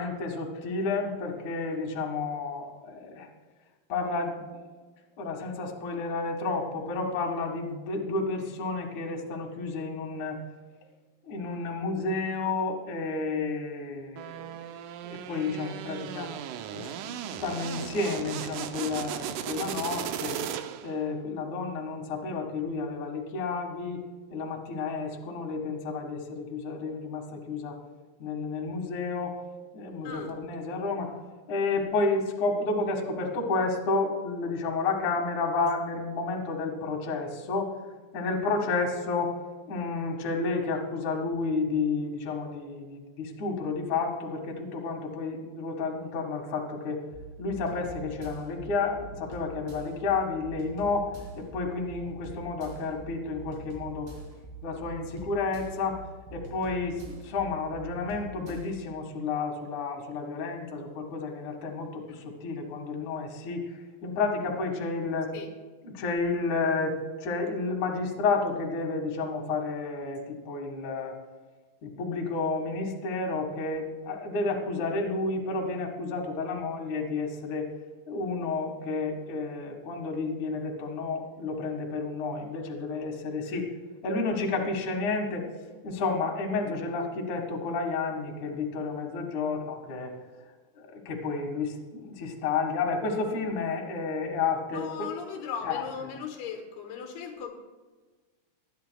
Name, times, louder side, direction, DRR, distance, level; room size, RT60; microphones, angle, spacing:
voice 1, 0.0-3.3 3.9-4.6 5.2-10.4 11.2-14.5 15.0-16.3 16.7-16.9 17.2-20.4 20.8-24.0 24.3-27.8 28.2-29.4 29.7-31.1 31.5-37.7 38.1-39.4 39.7-47.0 47.4-51.1 51.4-54.1 54.6-56.0 56.3-63.7 64.0-65.3 65.8-71.2 71.8-77.7 78.1-83.7 84.0-85.5 85.8-90.1 90.8-95.1 95.6-96.1, left 3 dB, 55° left, 1 dB, 2.9 m, -31 dB
R-lfo riser, 14.2-21.0, right 10 dB, 90° right, 1.8 m, -36 dB
voice 2, 30.0-30.3 62.1-62.2 65.3-65.5 94.7-97.5, left 7 dB, 85° left, 3 dB, 3.4 m, -37 dB
sound 1, 47.1-58.8, right 2 dB, 70° right, 4.7 m, -45 dB
22.5 x 11.0 x 2.3 m, 1.3 s
omnidirectional pair, 4.5 m